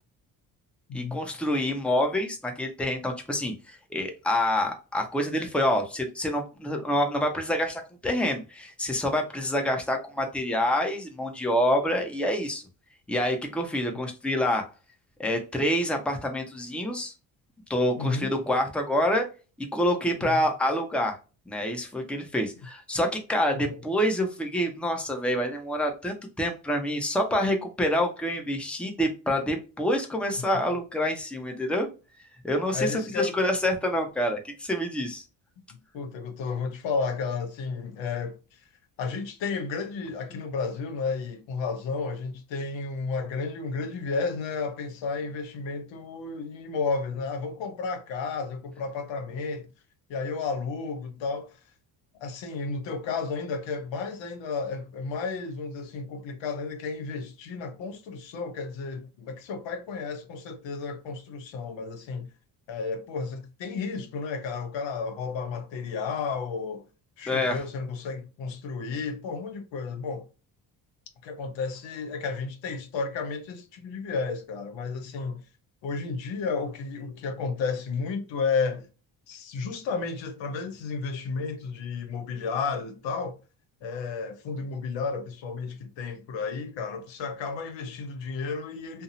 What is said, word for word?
e construir imóveis naquele terreno. Então, tipo assim, eh, a, a coisa dele foi, ó, você, você não, não, não vai precisar gastar com terreno, você só vai precisar gastar com materiais, mão de obra, e é isso. E aí, o que que eu fiz? Eu construí lá eh, três apartamentozinhos, tô construindo Uhum. o quarto agora, e coloquei para alugar. Né, isso foi o que ele fez. Só que, cara, depois eu fiquei, nossa, velho, vai demorar tanto tempo pra mim só pra recuperar o que eu investi de, para depois começar a lucrar em cima, entendeu? Eu não sei É se eu isso fiz que a eu, escolha certa, não, cara. O que que você me diz? puta, eu tô- vou te falar, cara, assim, é, a gente tem um grande, aqui no Brasil, né, e com razão, a gente tem uma grande, um grande viés, né, a pensar em investimento em imóveis, né, ah, vamos comprar casa, comprar apartamento, e aí eu alugo e tal. Assim, no teu caso ainda, que é mais ainda, é, é mais, vamos dizer assim, complicado ainda, que é investir na construção, quer dizer, é que seu pai conhece com certeza a construção, mas assim, é, porra, você tem risco, né, cara? O cara rouba material, choveu, É, você não consegue construir, pô, um monte de coisa. Bom, o que acontece é que a gente tem historicamente esse tipo de viés, cara. Mas assim, hoje em dia o que, o que acontece muito é justamente através desses investimentos de imobiliários e tal, é, fundo imobiliário, pessoalmente que tem por aí, cara, você acaba investindo dinheiro e ele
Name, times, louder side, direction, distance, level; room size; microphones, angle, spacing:
voice 1, 0.9-12.6 13.1-14.6 15.2-17.1 17.7-19.3 19.6-21.2 21.5-31.9 32.4-35.2 67.3-67.6, left 1 dB, ahead, 0.7 m, -27 dB
voice 2, 18.0-18.3 20.2-20.4 23.5-23.8 32.7-33.3 35.7-38.7 39.0-49.7 50.1-51.6 52.2-62.3 62.7-66.9 67.2-70.3 71.2-75.4 75.8-78.9 79.3-83.4 83.8-89.0, left 4 dB, 70° left, 0.8 m, -32 dB
2.7 x 2.1 x 2.5 m
supercardioid pair, 60°, 46 cm